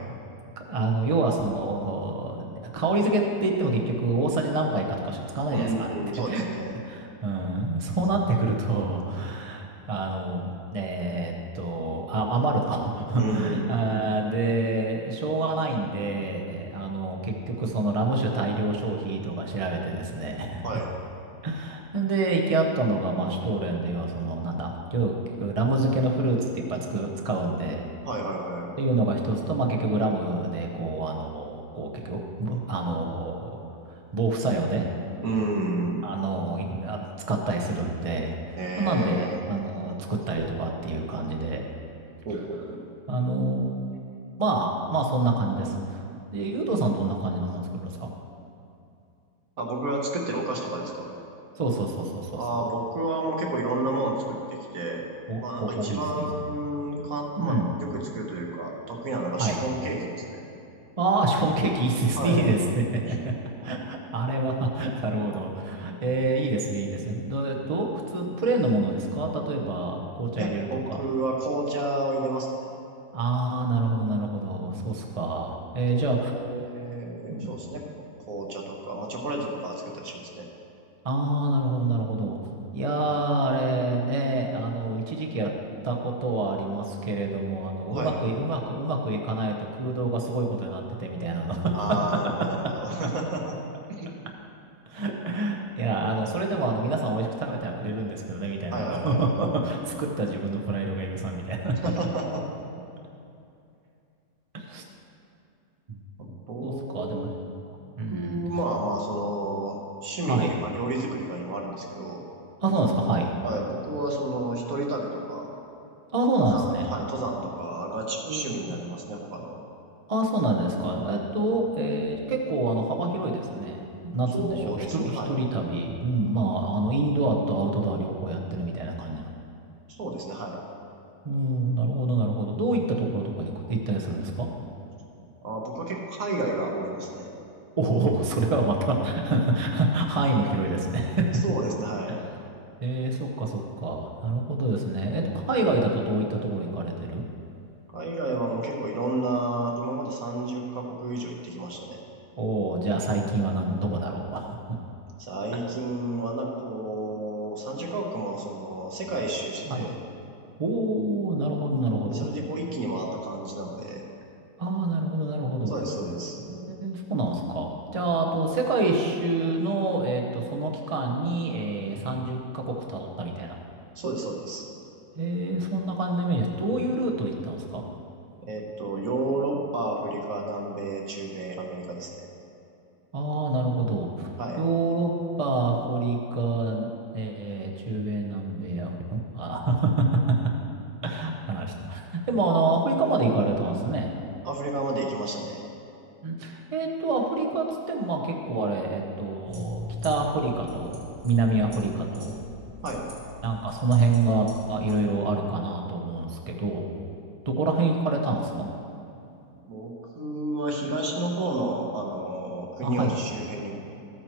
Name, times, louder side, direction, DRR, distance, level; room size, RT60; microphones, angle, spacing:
voice 1, 0.6-5.9 6.3-6.4 6.8-20.6 21.4-27.9 28.8-33.7 34.1-34.9 36.0-38.3 38.8-41.7 43.1-43.7 44.4-46.0 46.3-48.1 51.6-52.4 55.3-56.3 57.4-57.7 59.4-59.6 61.0-63.3 63.6-71.0 73.1-76.3 77.3-77.6 81.0-82.4 82.7-85.5 85.8-91.8 94.9-101.8 104.5-104.8 105.9-106.0 106.6-107.3 108.0-108.4 110.3-110.5 112.6-113.3 116.1-116.9 118.2-118.5 120.1-129.3 131.2-134.5 137.8-141.4 142.1-142.2 142.8-147.2 152.4-154.6 159.7-159.9 160.6-162.3 164.6-165.8 166.5-173.6 175.2-177.8 183.1-184.3 184.6-185.1 185.4-186.9 187.1-190.2 191.0-194.1 196.2-202.3 203.4-206.9 207.5-208.7 212.8-213.2, right 2 dB, 40° right, 1 dB, 0.5 m, -27 dB
voice 2, 5.5-6.7 13.1-13.9 20.6-20.9 28.0-28.7 35.2-36.1 38.6-39.4 42.2-43.0 46.8-46.9 49.6-51.1 52.3-55.0 55.4-60.4 62.1-62.5 63.1-63.2 70.4-72.7 75.9-77.8 78.3-80.5 87.9-88.2 91.7-93.4 93.9-94.2 98.7-99.5 101.2-101.3 101.8-102.4 106.2-107.3 108.1-112.2 113.4-115.5 116.4-119.5 124.3-125.4 129.9-130.6 135.4-137.3 141.4-142.1 147.9-152.0 155.2-160.0 162.1-164.0 165.7-166.4 173.9-174.6 178.4-182.3 184.4-184.6 191.6-191.7 194.4-195.6 202.8-203.1 209.7-213.8, right 2 dB, 60° right, 0 dB, 1.4 m, -31 dB
sound 1, 199.5-205.0, left 2 dB, 80° right, 2.4 m, -41 dB
13.0 x 8.8 x 3.0 m, 2.6 s
omnidirectional pair, 1.8 m